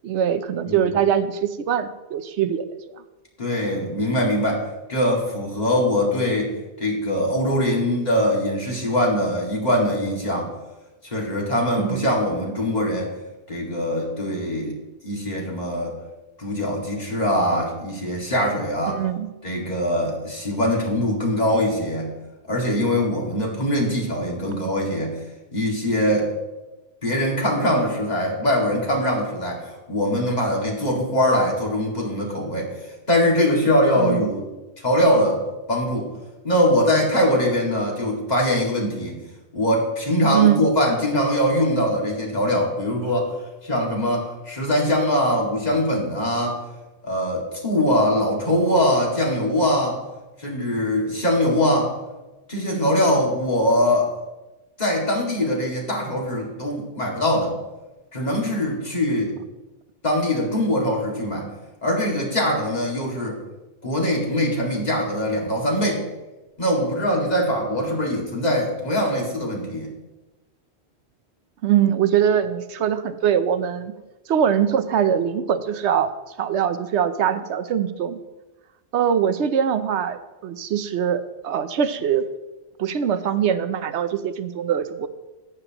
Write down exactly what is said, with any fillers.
因为可能就是大家饮食习惯有区别这样。对，明白明白，这符合我对这个欧洲人的饮食习惯的一贯的印象。确实，他们不像我们中国人，这个对一些什么猪脚、鸡翅啊，一些下水啊，嗯这个喜欢的程度更高一些。而且，因为我们的烹饪技巧也更高一些，一些别人看不上的食材，外国人看不上的食材，我们能把它给做出花儿来，做成不同的口味。但是这个需要要嗯有调料的帮助。那我在泰国这边呢，就发现一个问题，我平常做嗯饭经常要用到的这些调料，比如说像什么十三香啊、五香粉啊、呃醋啊、老抽啊、酱油啊，甚至香油啊，这些调料我在当地的这些大超市都买不到的，只能是去当地的中国超市去买，而这个价格呢，又是国内同类产品价格的两到三倍。那我不知道你在法国是不是也存在同样类似的问题？嗯，我觉得你说的很对。我们中国人做菜的灵魂就是要调料，就是要加的比较正宗。呃，我这边的话，呃，其实呃确实不是那么方便能买到这些正宗的中国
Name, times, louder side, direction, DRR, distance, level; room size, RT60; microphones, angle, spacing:
voice 1, 0.0-2.6 11.8-12.1 18.9-19.3 34.0-34.3 40.3-40.6 71.6-73.9 74.3-76.1 76.4-78.2 78.9-82.3 82.8-85.1, right 9 dB, 80° right, 12 dB, 1.0 m, -22 dB
voice 2, 3.4-10.5 11.1-13.1 13.5-14.8 15.0-16.0 16.4-19.0 19.4-22.1 22.5-25.2 25.5-26.3 27.0-34.4 34.8-35.4 35.7-36.1 36.4-39.2 39.5-43.3 43.6-46.6 47.0-50.0 50.4-52.0 52.5-54.1 54.8-57.5 58.1-59.4 60.0-61.5 61.8-63.4 63.8-66.0 66.6-69.9, left 1 dB, 40° left, -2 dB, 2.3 m, -22 dB
14.0 x 10.5 x 3.0 m, 1.1 s
omnidirectional pair, 1.1 m